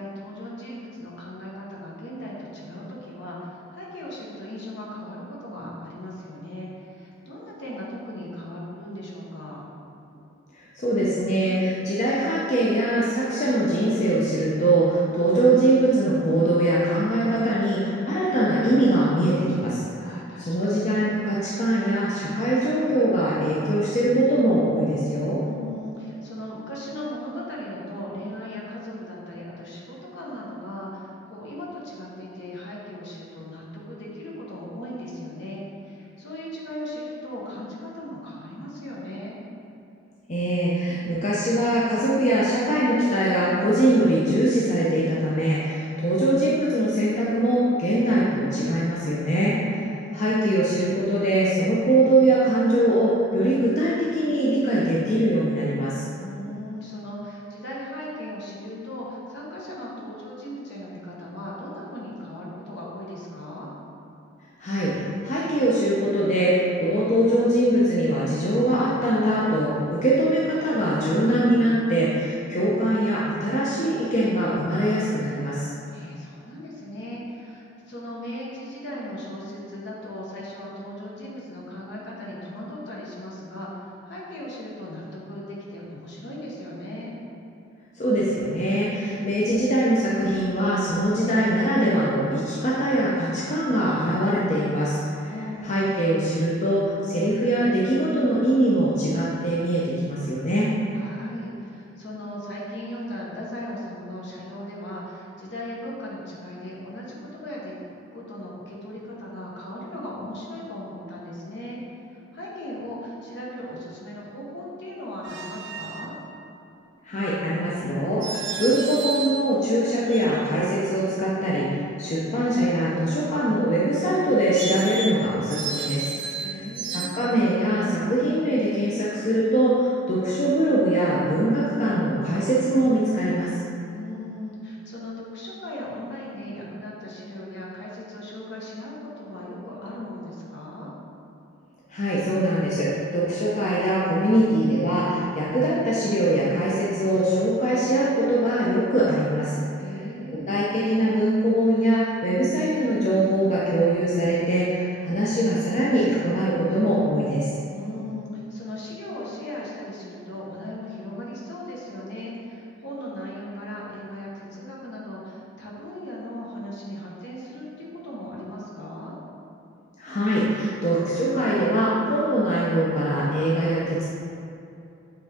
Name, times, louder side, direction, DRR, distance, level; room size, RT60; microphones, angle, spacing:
voice 1, 0.0-9.6 20.0-21.0 25.4-39.4 49.5-50.3 56.2-63.7 75.9-87.1 95.2-95.9 100.9-111.8 112.1-116.2 126.4-127.3 133.9-140.9 149.8-150.6 157.7-169.2, left 1 dB, 65° left, -5 dB, 1.3 m, -37 dB
voice 2, 10.5-19.8 20.5-25.4 40.3-49.6 50.1-56.0 64.6-75.7 87.9-95.3 95.6-100.7 117.0-126.1 126.3-126.4 126.9-133.6 141.9-149.6 150.5-157.5 170.0-174.0, right 1 dB, 40° left, -6 dB, 0.7 m, -22 dB
sound 1, 115.2-116.2 118.2-119.5 120.0-120.8 124.3-127.1, right 5 dB, 65° right, 0.5 m, -32 dB
7.7 x 3.6 x 3.5 m, 2.6 s
head